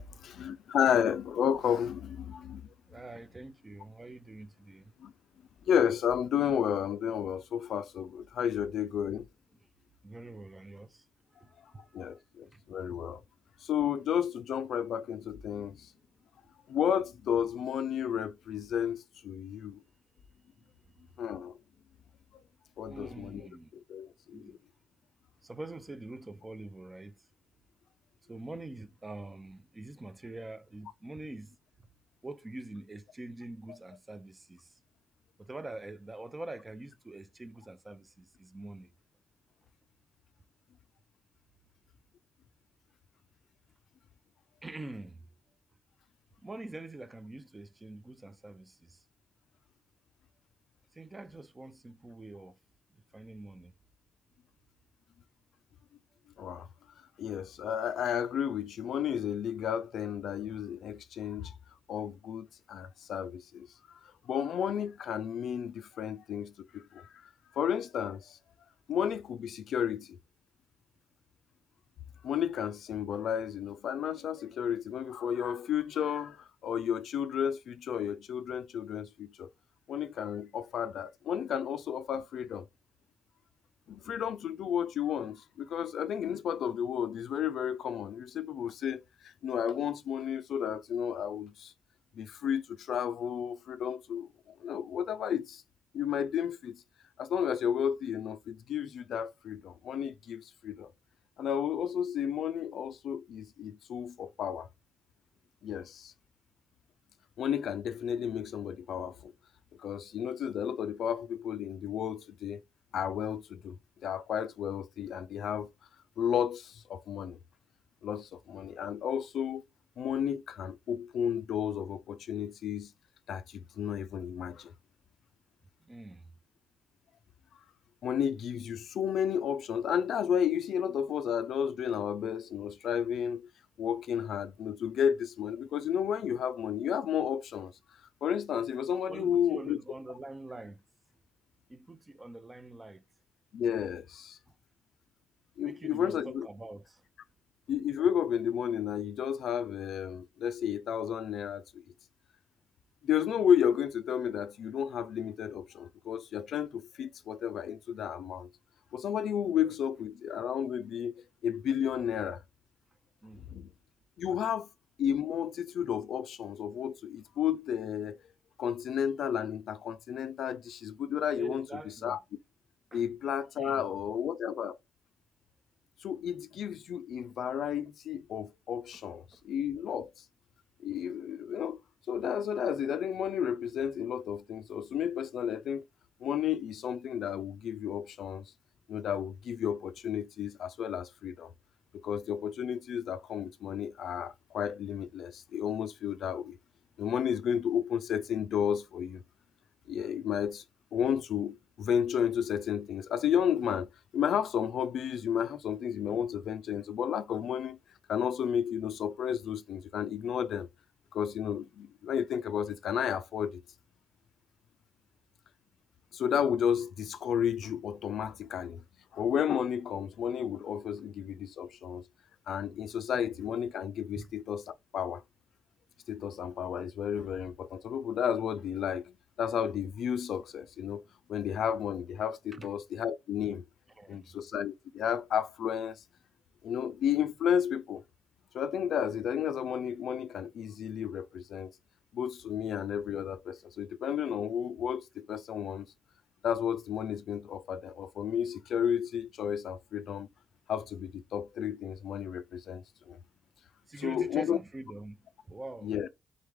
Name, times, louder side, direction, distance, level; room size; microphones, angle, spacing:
voice 1, 0.0-2.7 5.0-5.1 5.7-9.3 11.9-13.2 13.6-15.9 16.7-19.8 21.2-21.6 22.8-23.5 23.9-24.6 56.4-56.7 57.2-61.5 61.9-63.7 64.3-67.1 67.5-68.4 68.9-70.2 72.2-79.5 79.9-82.7 83.9-91.7 92.2-94.3 94.6-95.6 95.9-96.8 97.2-100.9 101.4-104.7 105.6-106.1 107.4-109.3 109.8-112.6 112.9-113.8 114.0-115.7 116.2-117.4 118.0-119.6 120.0-122.9 123.3-124.7 128.0-133.5 133.8-137.7 138.2-139.8 143.5-144.4 145.6-146.5 147.7-151.8 153.0-158.5 158.9-161.1 161.4-162.4 163.4-163.7 164.2-164.7 165.0-168.2 168.6-172.2 172.9-174.8 176.0-180.2 180.8-181.8 182.1-185.8 186.2-188.4 188.9-191.5 191.9-196.6 197.0-199.2 199.9-200.6 200.9-203.9 204.1-207.8 208.1-210.7 211.1-213.6 216.1-218.8 219.1-222.0 222.5-225.2 226.1-229.1 229.4-231.0 231.3-233.6 234.1-236.0 236.6-238.0 238.5-241.7 242.1-245.9 246.4-250.3 250.7-253.2 254.0-254.6 255.8-256.1, left 9 dB, 80° left, 0.3 m, -32 dB
voice 2, 2.9-4.9 10.0-11.1 11.3-12.6 22.9-23.7 24.3-24.6 25.4-27.3 28.3-31.9 32.2-34.8 35.4-38.9 44.6-45.3 46.4-49.0 50.9-52.6 52.9-53.7 125.8-126.3 139.1-140.8 141.7-143.0 144.5-144.6 145.6-147.0 159.6-159.7 163.2-163.5 171.3-172.2 172.9-173.0 173.6-173.9 179.3-179.4 224.2-224.3 232.5-232.7 234.0-234.3 253.9-256.0, right 2 dB, 20° right, 0.6 m, -45 dB
3.8 x 3.1 x 3.5 m
cardioid pair, 85°, 0 cm